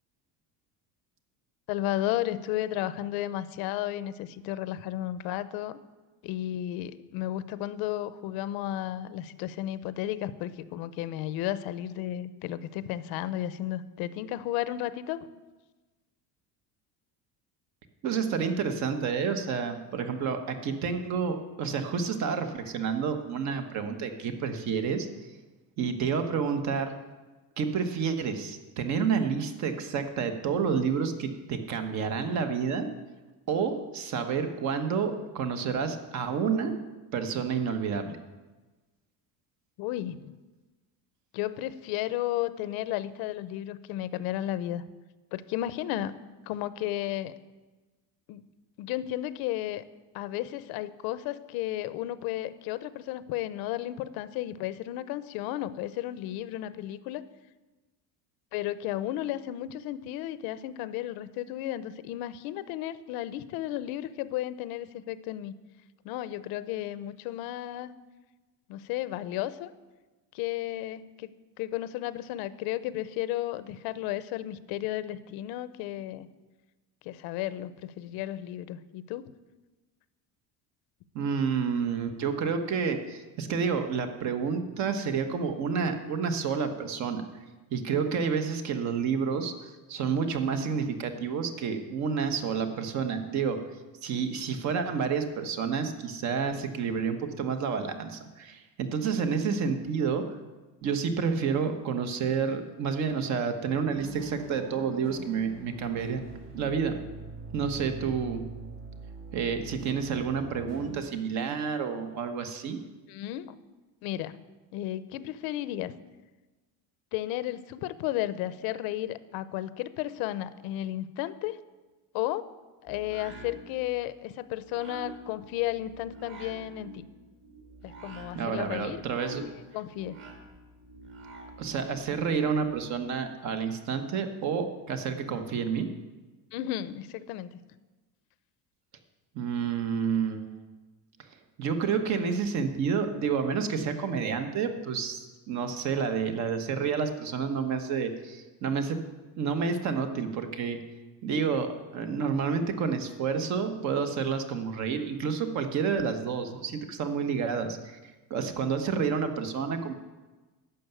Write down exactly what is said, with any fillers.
Salvador, estuve trabajando demasiado y necesito relajarme un rato. Y me gusta cuando jugamos a las situaciones hipotéticas porque como que me ayuda a salir de, de lo que estoy pensando y haciendo. ¿Te tinca jugar un ratito? Pues estaría interesante, ¿eh? O sea, por ejemplo, aquí tengo, o sea, justo estaba reflexionando una pregunta de qué prefieres y te iba a preguntar, ¿qué prefieres? ¿Tener una lista exacta de todos los libros que te cambiarán la vida o saber cuándo conocerás a una persona inolvidable? Uy, yo prefiero tener la lista de los libros que me cambiaron la vida. Porque imagina, como que yo entiendo que a veces hay cosas que uno puede, que otras personas pueden no darle importancia y puede ser una canción o puede ser un libro, una película, pero que a uno le hacen mucho sentido y te hacen cambiar el resto de tu vida. Entonces, imagina tener la lista de los libros que pueden tener ese efecto en mí. No, yo creo que es mucho más, no sé, valioso que, que, que conocer a una persona. Creo que prefiero dejarlo eso al misterio del destino que, que saberlo. Preferiría los libros. ¿Y tú? Mm, yo creo que, es que digo, la pregunta sería como una, una sola persona. Y creo que hay veces que los libros son mucho más significativos que una sola persona. Digo, si, si fueran varias personas, quizás se equilibraría un poquito más la balanza. Entonces, en ese sentido, yo sí prefiero conocer, más bien, o sea, tener una lista exacta de todos los libros que me, me cambiarían la vida. No sé, tú, eh, si tienes alguna pregunta similar o, o algo así. ¿Mm? Mira, eh, ¿qué preferirías? ¿Tener el superpoder de hacer reír a cualquier persona en el instante o eh, hacer que esa persona confíe al instante también en ti? Es como A ver, hacerla a ver, reír otra vez. y confíe. O sea, hacer reír a una persona al instante o hacer que confíe en mí. Ujú, exactamente. Mm, yo creo que en ese sentido, digo, a menos que sea comediante, pues no sé, la de, la de hacer reír a las personas no me hace, no me hace, no me es tan útil porque, digo, normalmente con esfuerzo puedo hacerlas como reír, incluso cualquiera de las dos, ¿no? Siento que están muy ligadas. Cuando haces reír a una persona, como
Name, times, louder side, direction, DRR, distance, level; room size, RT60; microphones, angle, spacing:
voice 1, 1.7-5.8 6.2-15.3 39.8-40.3 41.3-44.8 45.3-46.1 46.5-47.3 48.3-48.4 48.8-49.8 50.1-57.2 58.5-65.5 66.0-67.9 68.7-69.7 70.3-76.3 77.0-79.3 99.5-99.8 113.1-113.6 114.0-114.4 114.7-115.9 117.1-121.6 122.1-122.5 122.8-127.1 127.8-129.0 129.7-130.2 136.5-137.5, left 13 dB, 75° left, 15 dB, 0.7 m, -33 dB
voice 2, 18.0-25.1 25.8-26.9 27.6-32.9 33.5-36.7 37.1-38.1 81.1-87.2 87.7-93.6 94.0-100.2 100.8-106.2 106.5-106.9 107.5-108.4 109.3-112.8 128.3-129.4 131.6-135.9 139.3-140.7 141.6-149.0 149.4-150.8 151.2-159.9, right 6 dB, 50° right, 8 dB, 1.2 m, -29 dB
sound 1, 103.8-110.9, right 2 dB, 65° right, 5.5 m, -43 dB
sound 2, 122.9-132.8, right 3 dB, 30° right, 1.9 m, -47 dB
11.5 x 6.9 x 9.1 m, 1.2 s
cardioid pair, 180°, 37 cm